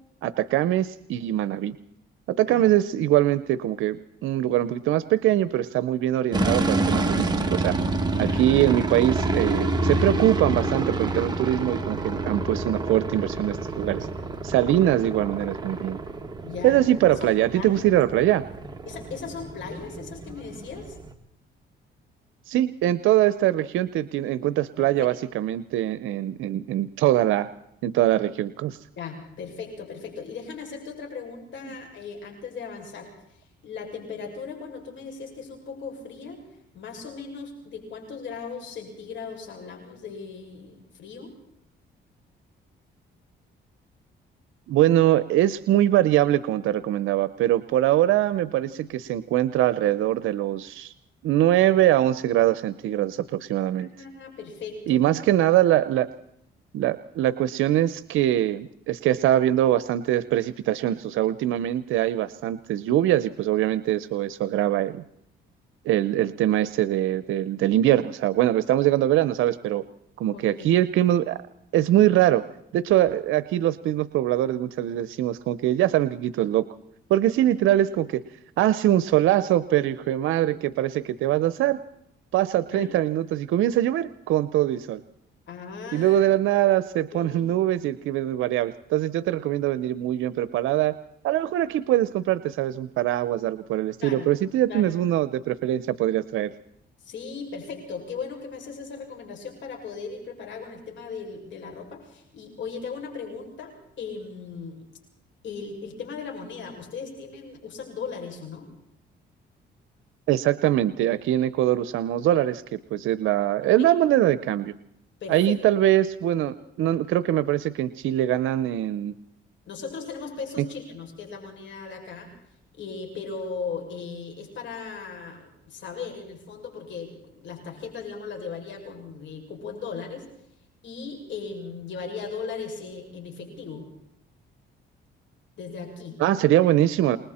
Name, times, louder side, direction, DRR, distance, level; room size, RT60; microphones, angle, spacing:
voice 1, 0.2-1.8 2.3-7.8 8.2-14.1 14.4-16.0 16.6-18.4 22.5-27.5 27.8-28.8 44.7-50.9 51.2-53.9 54.9-56.1 56.7-65.0 65.9-69.8 70.2-71.4 71.7-72.4 72.7-76.6 77.1-78.2 78.6-81.8 82.3-85.0 85.9-91.0 91.2-96.5 110.3-114.7 115.3-119.1 120.6-120.7 136.2-137.2, right 13 dB, 85° right, 15 dB, 0.7 m, -22 dB
sound 1, 6.3-21.1, right 2 dB, 20° right, 2.2 m, -28 dB
voice 2, 8.1-8.7 13.9-14.0 16.4-16.8 17.1-17.8 18.8-21.0 24.8-25.1 29.0-36.4 36.7-41.3 53.8-55.1 70.3-70.7 77.7-77.9 82.7-83.0 85.5-86.2 87.1-87.6 94.0-94.3 94.7-94.9 97.0-104.8 105.4-108.7 113.8-113.9 115.2-115.6 119.6-122.3 122.7-130.2 130.8-133.9 135.6-136.2, left 5 dB, 70° left, 2 dB, 6.7 m, -37 dB
28.5 x 21.0 x 4.3 m, 0.76 s
cardioid pair, 90°, 20 cm